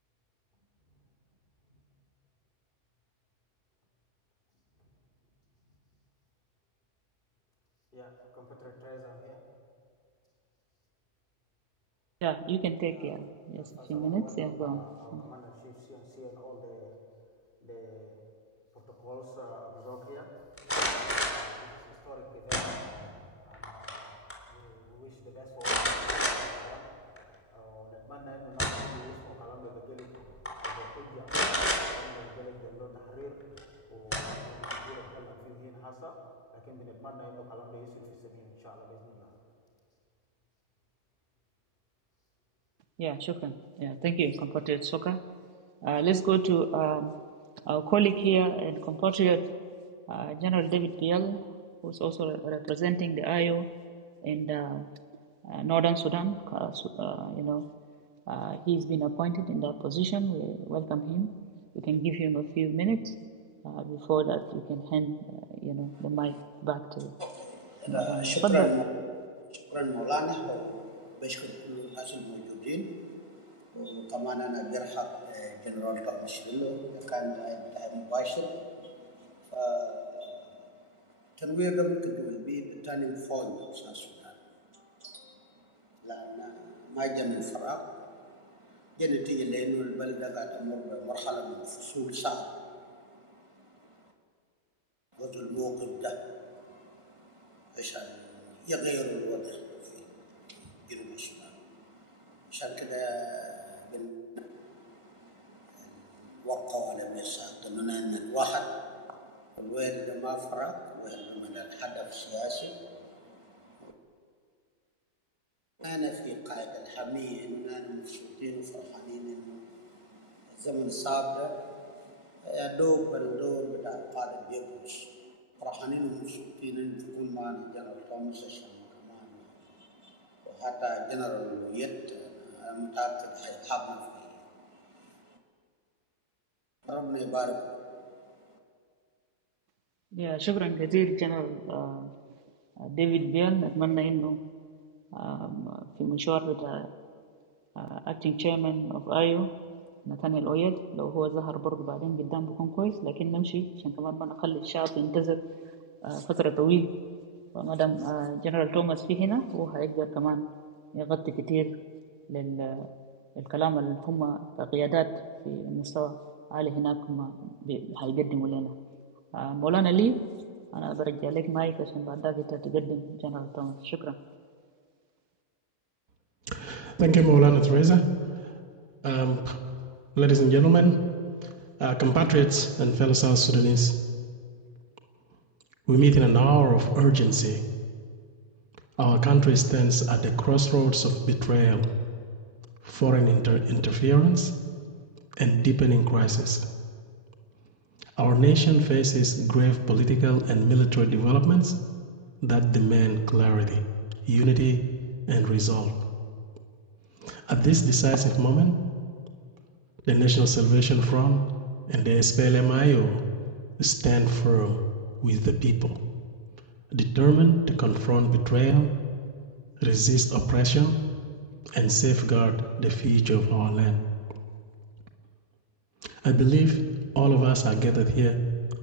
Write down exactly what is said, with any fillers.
Yeah, computer trays are here. Yeah, you can take yeah, just a few minutes. Yeah, go on. Uh, Commander C N C and all the the protocols uh, result here. This is historic event. Uh, we, we wish the best for everyone. That man nine will not be used for Kalam Begeli, the Kujia, the Lord Tahrir, or the Fiuhin Hasa. لكن بنتمنى انه كلام ده يصير في السبيل ان شاء الله باذن الله. Yeah, shukran. Yeah, thank you, compatriot Soka. Uh, let's go to um, our colleague here and compatriot uh, General David Biel, who's also representing the I O in uh, uh, Northern Sudan. Uh, uh, you know, uh, he's been appointed in that position. We welcome him. We can give him a few minutes. Uh, before that, you can hand, uh, you know, the mic back to. Uh, شكرا شكرا مولانا وبشكر كل الناس الموجودين وكمان أنا برحب جنرال كامشيلو كان بتاع مباشر تنوير ده ممكن تقول بيه turning point في السودان لأن ما جاء من فراغ جاء نتيجة لأنه البلدة قاعدة تمر بمرحلة من فصول صعب. وذو الموقف ده عشان يغير الوضع في جنوب السودان عشان كده بنوقعوا على ميثاق اننا نتوحد الوالد ما فرق ومن الهدف السياسي أنا في قاعدة الحمية إننا مبسوطين وفرحانين إنه الزمن الصعب ده يا دوب الدور بتاع القادة بيبرز فرحانين ومبسوطين إن تكون معنا جنرال توماس عشان كمان وحتى جنرال ويت أنا متأكد هيرحبنا فيه ربنا يبارك. يا شكرا كثير جنرال ديفيد بيل. نتمنى إنه في مشوار بتاع acting chairman of I O نتانيال أويد لو هو ظهر برضه بعدين قدام بيكون كويس لكن نمشي عشان كمان ما نخلي الشعب ينتظر فترة طويلة. ومادام جنرال توماس في هنا هو هيقدر كمان يغطي كتير للكلام اللي هم قيادات في المستوى عالي هناك هم هيقدموا لنا. مولانا لي أنا برجع لك مايك عشان بعد ذلك تقدم جنرال توماس. شكرا. Thank you, Maulana Teresa. Um, ladies and gentlemen, uh, compatriots and fellow South Sudanese, we meet in an hour of urgency. Our country stands at the crossroads of betrayal, foreign inter- interference, and deepening crisis. Our nation faces grave political and military developments that demand clarity, unity, and resolve. At this decisive moment, the National Salvation Front and the S P L M I O stand firm with the people, determined to confront betrayal, resist oppression, and safeguard the future of our land. I believe all of us are gathered here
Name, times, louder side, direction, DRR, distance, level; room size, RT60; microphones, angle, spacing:
voice 1, 8.4-9.4 12.9-13.1 13.5-16.9 17.6-18.1 19.0-20.3 21.0-21.6 22.0-22.7 23.5-24.2 24.5-26.8 27.5-30.0 30.6-31.3 31.9-33.4 33.9-36.1 36.7-39.3, left 1 dB, 35° left, 0 dB, 5.1 m, -47 dB
voice 2, 12.2-13.6 13.9-14.8 15.1-15.3 43.0-45.2 45.8-47.1 47.6-49.5 50.1-51.5 51.8-53.7 54.2-54.9 55.4-57.6 58.3-61.3 61.7-63.1 63.6-66.4 66.6-67.1 67.9-68.7 140.1-142.1 142.8-144.4 145.1-146.9 147.8-149.5 150.0-155.4 156.0-156.9 157.5-160.5 160.9-161.7 162.3-162.9 163.4-165.1 165.4-166.2 166.5-168.7 169.3-170.3 170.7-174.2, right 8 dB, 85° right, 12 dB, 1.4 m, -29 dB
sound 1, 20.6-21.4 22.5-23.1 23.5-24.0 24.3-24.4 25.6-26.6 27.2-27.3 28.3-29.0 30.0-30.2 30.5-30.7 31.3-31.8 33.6-33.7 34.1-35.0, equal, 10° left, 3.7 m, -30 dB
voice 3, 67.2-68.8 69.7-80.7 81.4-84.3 84.7-85.4 86.0-93.7 95.1-113.9 115.8-135.4 136.8-137.8, equal, 20° right, 3 dB, 2.3 m, -35 dB
voice 4, 176.5-178.0 179.0-179.6 180.2-181.0 181.4-181.5 181.8-183.9 185.9-187.6 189.0-191.9 192.8-194.5 195.4-196.7 198.2-201.7 202.4-203.8 204.3-204.8 205.3-205.9 207.2-208.7 210.1-211.4 211.9-213.2 213.8-214.8 215.2-216.0 216.9-218.9 219.8-221.0 221.7-222.5 222.8-224.0 226.0-226.8 227.2-228.4, right 4 dB, 65° right, 6 dB, 1.8 m, -21 dB
28.5 x 14.5 x 9.9 m, 2.1 s
omnidirectional pair, 1.6 m